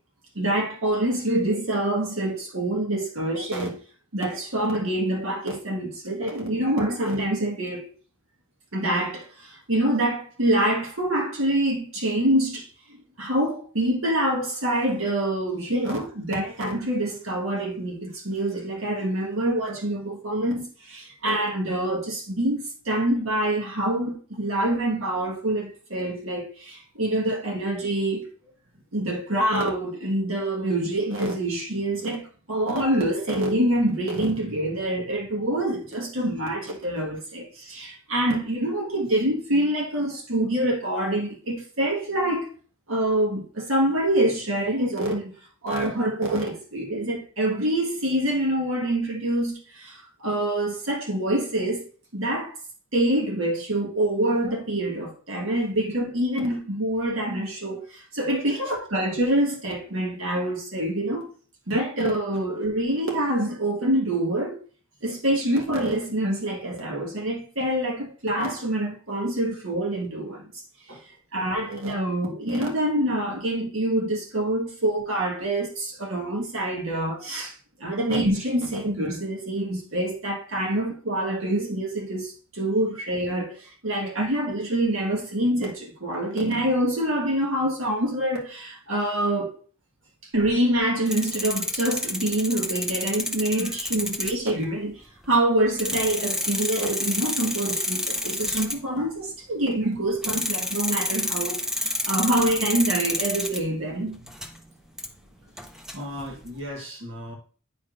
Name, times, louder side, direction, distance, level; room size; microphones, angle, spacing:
voice 1, 0.3-3.8 4.1-7.9 8.7-28.3 28.9-42.5 42.9-45.3 45.6-51.8 52.1-52.5 52.9-61.2 61.7-64.6 65.0-70.5 71.3-77.5 77.8-89.6 90.3-95.0 95.3-104.2, right 1 dB, 85° right, 1.6 m, -26 dB
voice 2, 58.5-58.8 70.9-71.0 83.9-84.0 90.0-90.1 93.5-93.8 105.6-107.3, equal, 65° right, 1.6 m, -39 dB
sound 1, 91.1-94.5 95.2-95.3 95.8-98.7 100.2-103.6 104.1-104.6 105.0-105.1 105.6-106.5, left 1 dB, 5° right, 0.5 m, -29 dB
9.5 x 4.9 x 2.5 m
head